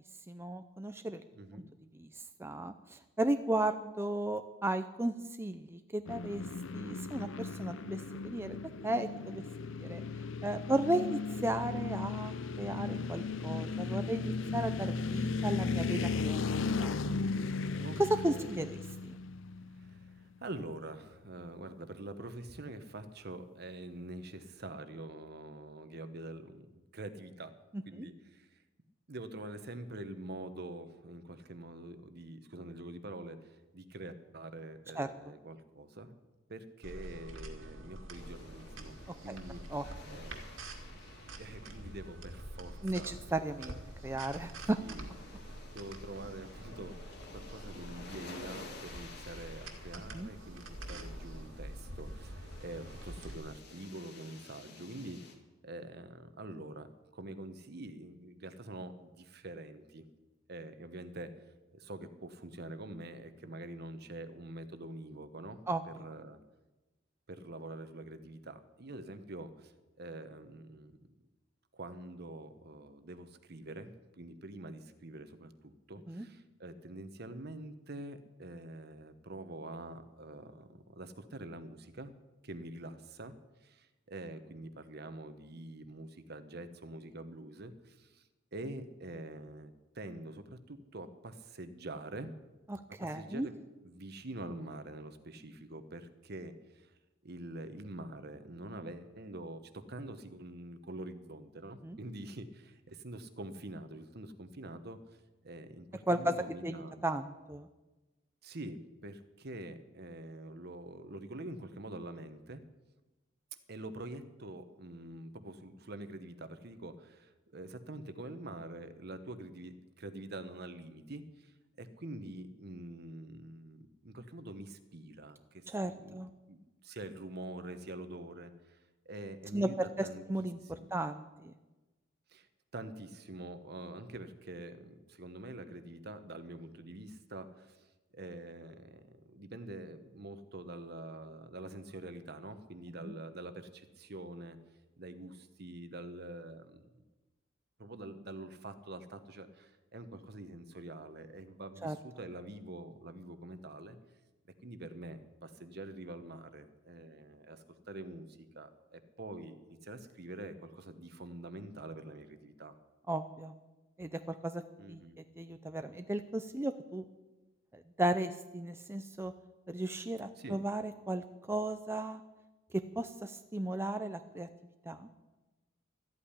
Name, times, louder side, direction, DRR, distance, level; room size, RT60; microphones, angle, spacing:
voice 1, 0.3-1.2 1.9-2.1 2.4-6.5 6.7-9.4 9.8-10.0 10.4-16.4 16.8-16.9 18.0-18.8 19.1-19.2 27.9-28.1 35.0-35.1 39.1-39.4 39.7-40.2 42.8-43.8 44.0-44.8 50.1-50.3 65.7-66.1 76.1-76.3 92.7-93.5 101.8-102.0 106.1-106.3 106.6-107.7 125.7-126.3 129.5-131.5 143.0-143.1 151.8-152.0 163.1-163.5 164.0-164.6 164.9-165.0 165.4-167.0 167.7-169.3 169.7-172.2 172.7-174.5 174.9-175.1, right 1 dB, 10° right, 8 dB, 0.5 m, -35 dB
voice 2, 1.3-1.7 12.7-13.1 17.8-18.0 18.3-18.7 19.7-27.5 27.9-28.6 29.1-36.2 36.5-39.0 39.2-39.6 40.1-40.5 41.4-43.1 43.6-43.8 44.6-45.1 45.4-55.2 55.6-56.9 57.1-60.1 60.5-61.3 61.7-65.6 65.8-66.4 67.3-69.7 70.0-71.1 71.7-82.1 82.4-83.3 83.6-92.3 93.0-93.6 93.8-96.9 97.2-105.0 105.4-106.9 108.4-112.6 113.7-121.5 121.8-126.2 126.5-128.8 129.0-129.8 130.0-130.5 130.7-130.9 132.3-132.5 132.7-137.9 138.1-144.6 145.0-147.0 147.8-154.0 154.6-162.7 164.8-165.2 170.4-170.6, right 2 dB, 55° right, 11 dB, 1.1 m, -46 dB
sound 1, 6.1-20.2, left 4 dB, 75° left, 0.6 m, -36 dB
sound 2, 36.8-53.3, right 1 dB, 85° right, 2.1 m, -47 dB
sound 3, 38.1-55.3, left 3 dB, 55° left, 2.2 m, -53 dB
13.5 x 8.8 x 9.9 m, 1.1 s
head